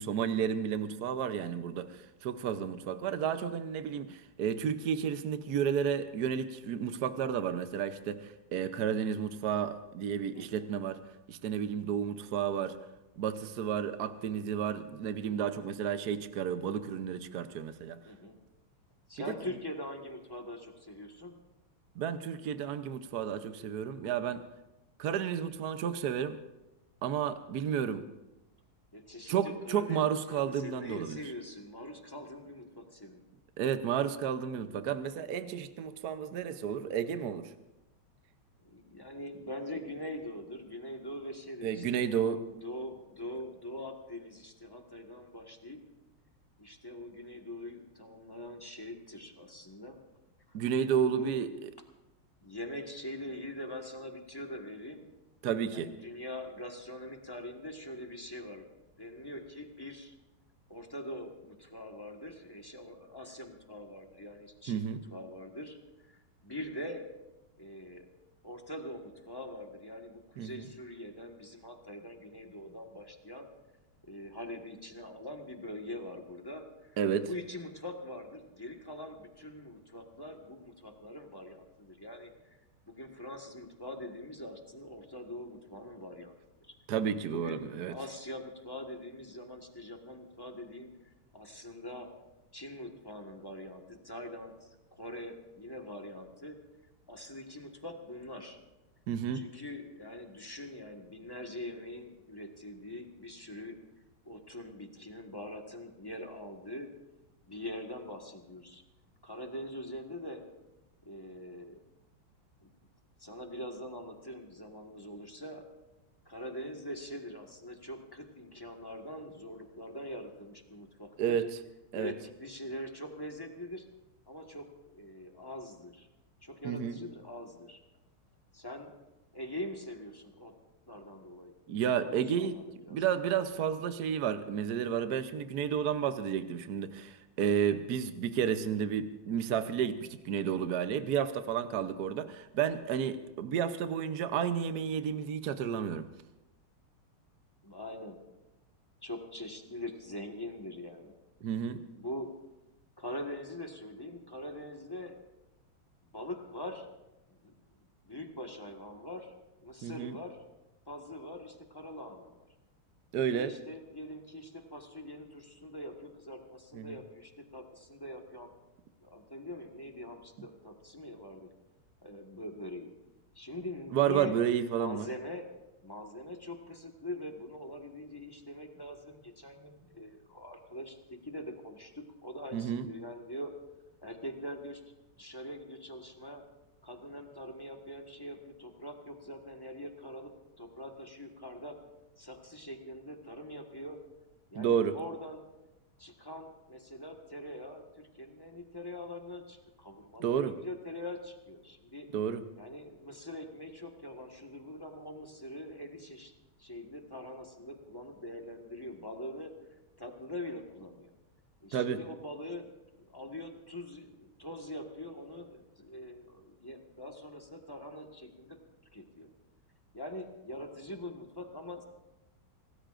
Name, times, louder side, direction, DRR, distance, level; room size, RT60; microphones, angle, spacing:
voice 1, 0.0-11.0 11.3-12.8 13.2-18.0 22.0-24.4 25.0-26.4 27.0-28.0 29.3-31.2 33.6-37.5 41.6-42.4 50.5-51.7 55.4-55.9 64.7-65.0 70.4-70.6 77.0-77.3 86.9-87.9 99.1-99.4 121.2-121.6 121.9-122.1 126.6-127.0 131.7-132.6 132.9-146.1 151.4-151.8 159.8-160.2 163.1-163.5 166.7-167.0 173.9-175.1 182.5-182.9 194.5-195.0 200.2-200.5 202.1-202.4 211.7-212.0, right 8 dB, 65° right, 10 dB, 1.1 m, -32 dB
voice 2, 10.3-10.7 18.0-18.4 19.1-21.3 28.9-33.2 38.6-45.8 46.6-50.0 50.5-50.6 51.1-51.6 52.4-55.1 55.7-58.6 59.0-60.1 60.7-65.8 66.0-67.0 67.6-68.1 68.4-73.5 74.1-77.0 77.3-82.3 82.9-86.3 86.6-86.7 87.3-90.9 91.3-92.1 92.5-96.6 97.1-98.6 99.3-103.8 104.2-106.9 107.5-108.8 109.2-110.4 111.0-111.8 113.2-115.6 116.2-121.4 121.9-123.9 124.3-124.7 124.9-126.1 126.4-127.8 128.5-128.9 129.3-130.5 130.9-131.5 132.0-133.0 137.7-138.0 147.6-148.2 149.0-151.1 151.9-152.3 153.0-155.2 156.1-156.9 157.3-157.5 158.0-159.3 159.6-160.4 160.9-162.4 163.3-168.5 169.0-171.5 172.0-172.9 173.3-174.4 174.7-175.5 175.8-181.0 181.2-183.5 184.0-184.8 185.2-186.4 186.8-190.3 190.6-191.8 192.2-194.0 194.5-195.4 196.0-202.1 202.6-206.3 206.6-209.5 210.0-211.1 211.6-212.7 213.0-218.6 218.9-219.3 219.9-221.8, left 1 dB, 15° left, 2 dB, 1.2 m, -43 dB
26.0 x 18.0 x 2.5 m, 0.97 s
omnidirectional pair, 2.3 m